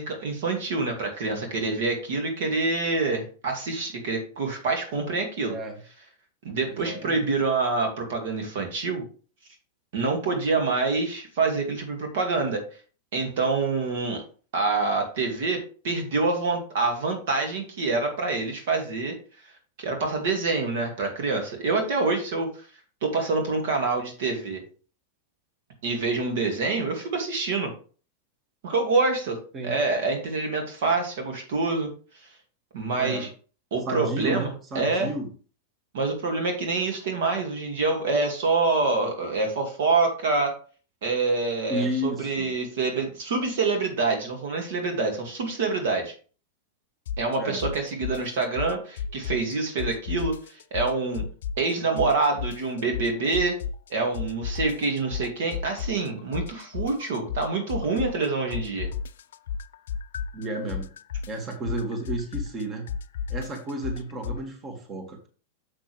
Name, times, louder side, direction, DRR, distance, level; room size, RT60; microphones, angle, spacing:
voice 1, 0.0-5.6 6.4-9.0 9.9-12.6 13.1-14.2 14.5-19.2 19.4-19.5 19.8-22.7 23.0-24.6 25.8-27.7 28.6-29.4 29.6-31.9 32.7-33.3 33.7-34.5 34.7-35.1 35.9-40.5 41.0-46.1 47.2-51.2 51.6-53.6 53.9-58.9, right 3 dB, 65° right, 3 dB, 2.2 m, -26 dB
voice 2, 5.4-5.8 6.7-7.3 29.5-29.8 33.0-33.3 33.9-35.3 41.7-42.5 47.4-47.6 60.3-60.9 61.3-62.9 63.3-65.3, right 1 dB, 30° right, 3 dB, 2.1 m, -32 dB
sound 1, 47.1-47.3 47.6-49.5 49.8-51.7 52.0-53.9 54.1-58.3 58.5-64.4, left 6 dB, 70° left, 0.5 m, -32 dB
7.2 x 6.3 x 3.3 m, 0.39 s
hypercardioid pair, 100°, 0 cm